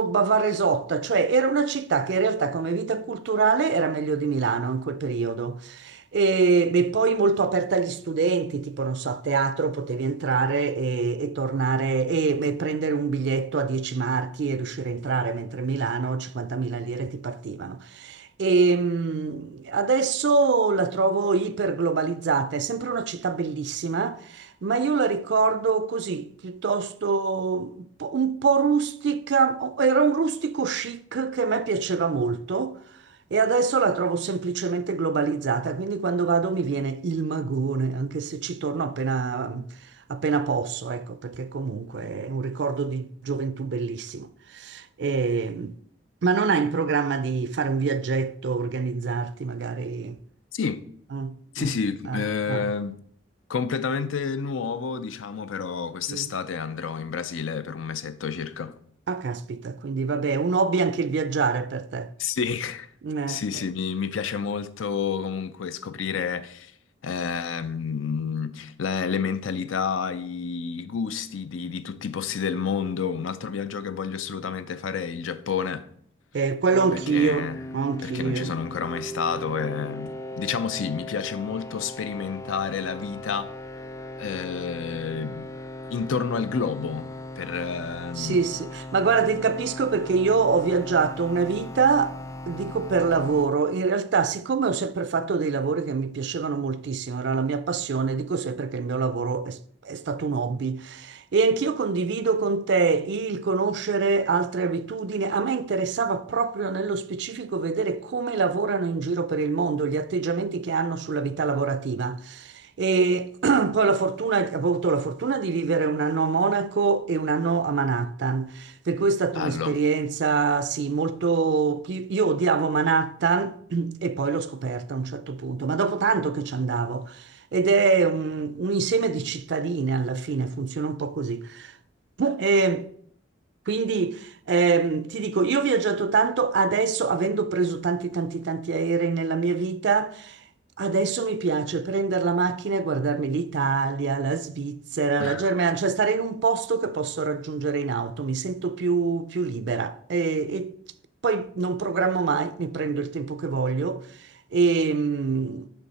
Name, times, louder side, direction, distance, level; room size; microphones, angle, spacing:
voice 1, 0.0-32.8 33.3-39.7 40.1-45.7 46.2-50.2 51.1-51.7 52.1-52.7 56.1-56.3 59.1-62.1 63.0-63.4 76.3-78.5 88.2-92.2 92.5-99.6 99.8-131.7 132.2-132.9 133.7-140.4 140.8-150.8 151.2-154.1 154.5-155.7, right 5 dB, 60° right, 0.4 m, -25 dB
voice 2, 50.5-50.8 51.5-53.0 53.5-58.7 62.2-62.9 63.3-66.7 67.0-75.8 76.9-77.7 78.0-83.5 84.2-85.5 85.9-87.1 87.4-88.4 119.3-119.8 145.2-145.5, left 6 dB, 80° left, 0.5 m, -29 dB
sound 1, 76.7-93.5, left 1 dB, 15° left, 0.3 m, -38 dB
10.5 x 3.5 x 4.2 m
head